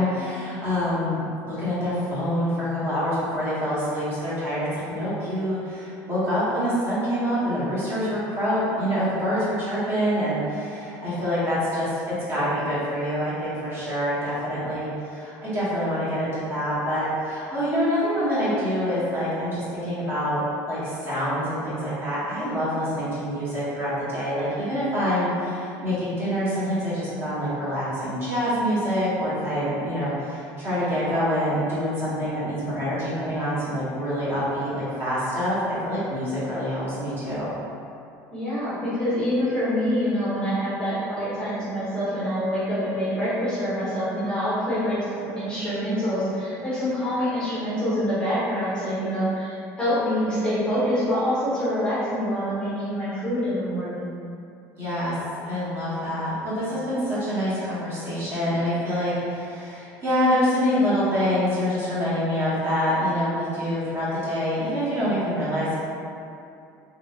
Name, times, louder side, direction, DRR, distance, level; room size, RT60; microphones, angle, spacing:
voice 1, 0.0-37.5 54.8-55.2 55.4-65.8, equal, 30° right, -11 dB, 1.0 m, -26 dB
voice 2, 38.3-54.1, equal, 10° left, -11 dB, 0.6 m, -26 dB
2.9 x 2.7 x 2.7 m, 2.6 s
cardioid pair, 180°, 7 cm